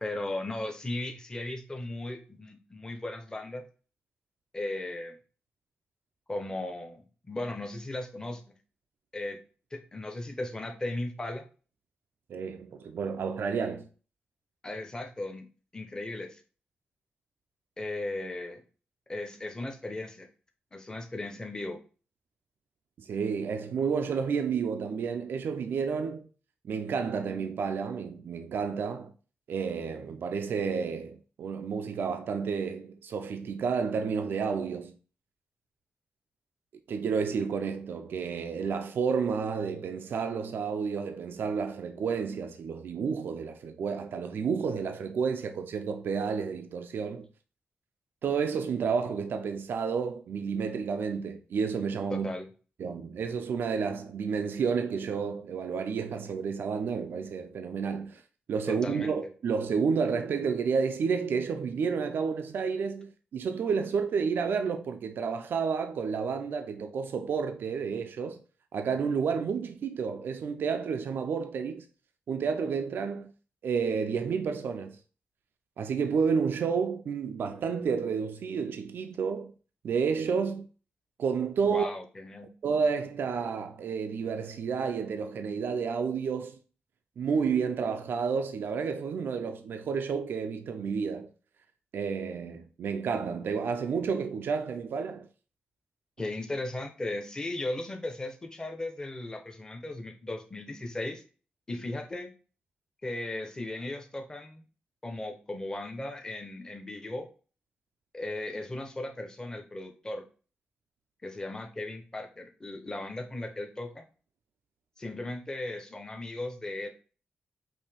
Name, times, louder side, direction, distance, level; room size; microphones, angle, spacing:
voice 1, 0.0-3.6 4.5-5.2 6.3-8.4 9.1-9.4 9.7-11.4 14.6-15.5 15.7-16.4 17.8-18.6 19.1-20.3 20.7-21.8 52.1-52.5 58.7-59.3 81.7-82.5 96.2-101.2 101.7-102.3 103.0-104.7 105.0-107.3 108.1-110.2 111.2-114.0 115.0-116.9, left 2 dB, 20° left, 0.7 m, -36 dB
voice 2, 12.3-13.9 23.0-26.3 26.7-29.1 29.5-35.0 36.9-47.3 48.2-52.3 52.8-58.2 58.5-68.4 68.7-71.9 72.3-73.3 73.6-75.0 75.8-79.5 79.8-80.7 81.2-81.9 82.6-86.6 87.2-91.3 91.9-95.3, right 6 dB, 75° right, 0.4 m, -30 dB
5.5 x 2.6 x 3.3 m
wide cardioid pair, 130°, 4 cm